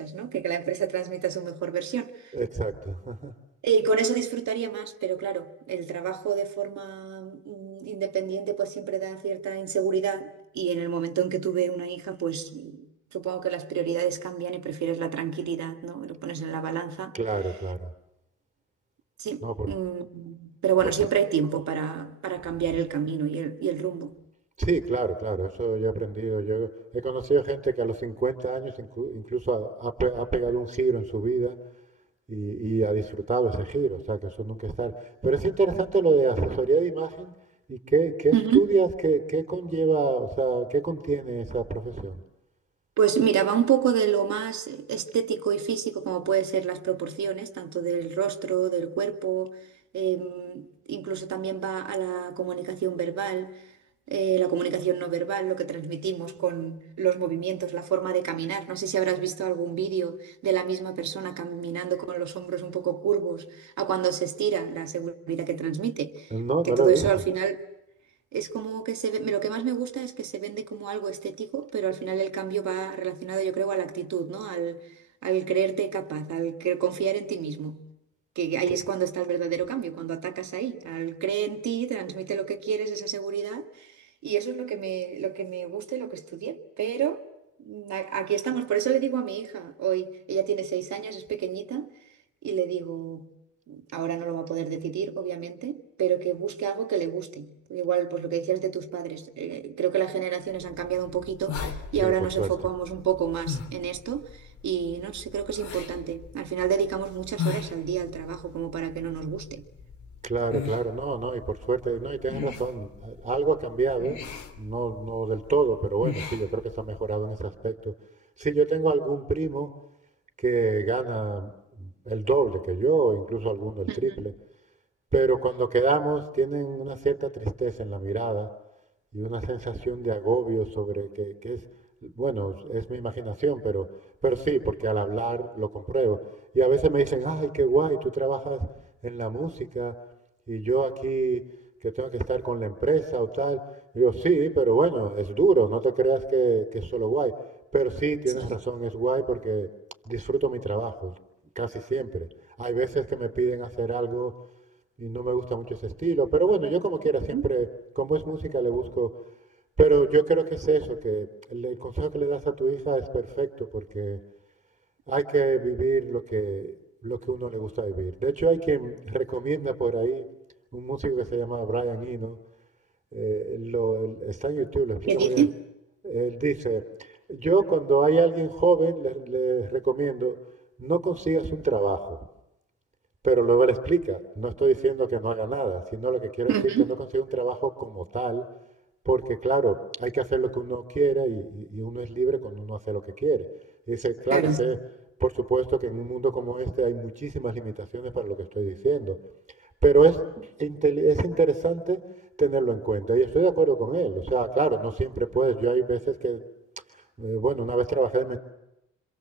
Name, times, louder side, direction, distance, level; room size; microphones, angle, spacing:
voice 1, 0.0-2.3 3.6-12.8 13.1-17.2 19.2-24.1 38.3-38.7 43.0-49.6 49.9-53.5 54.1-66.3 66.6-67.6 68.3-74.8 75.2-77.9 78.4-83.7 84.2-87.2 87.7-91.9 92.4-93.3 93.7-104.3 104.6-109.6 123.9-124.1 148.3-148.6 157.3-157.5 175.1-175.5 186.5-186.9 194.3-194.7, right 8 dB, 70° right, 2.1 m, -28 dB
voice 2, 2.3-3.3 17.1-17.8 19.4-19.7 20.8-20.9 24.6-26.7 26.9-31.5 32.3-34.9 35.2-37.3 37.7-42.2 66.3-67.1 78.7-78.8 102.0-102.1 102.4-102.5 110.2-111.4 111.7-114.2 114.6-117.9 118.4-119.7 120.4-121.5 121.8-124.3 125.1-128.5 129.1-131.6 132.0-133.9 134.2-136.2 136.5-138.7 139.0-139.9 140.5-141.4 141.8-143.6 143.9-147.3 147.7-149.7 150.0-151.1 151.5-152.3 152.6-154.3 155.0-157.7 157.9-159.1 159.8-164.2 165.1-166.7 167.0-170.2 170.7-172.4 173.1-175.5 176.0-176.8 177.3-180.4 180.8-182.2 183.2-186.5 187.1-188.4 189.0-193.4 193.9-194.8 195.2-199.2 199.8-202.0 202.4-206.4 207.2-208.4, right 4 dB, 25° right, 3.3 m, -26 dB
sound 1, 100.6-117.2, left 6 dB, 70° left, 3.7 m, -38 dB
27.5 x 26.0 x 7.8 m
cardioid pair, 90°, 30 cm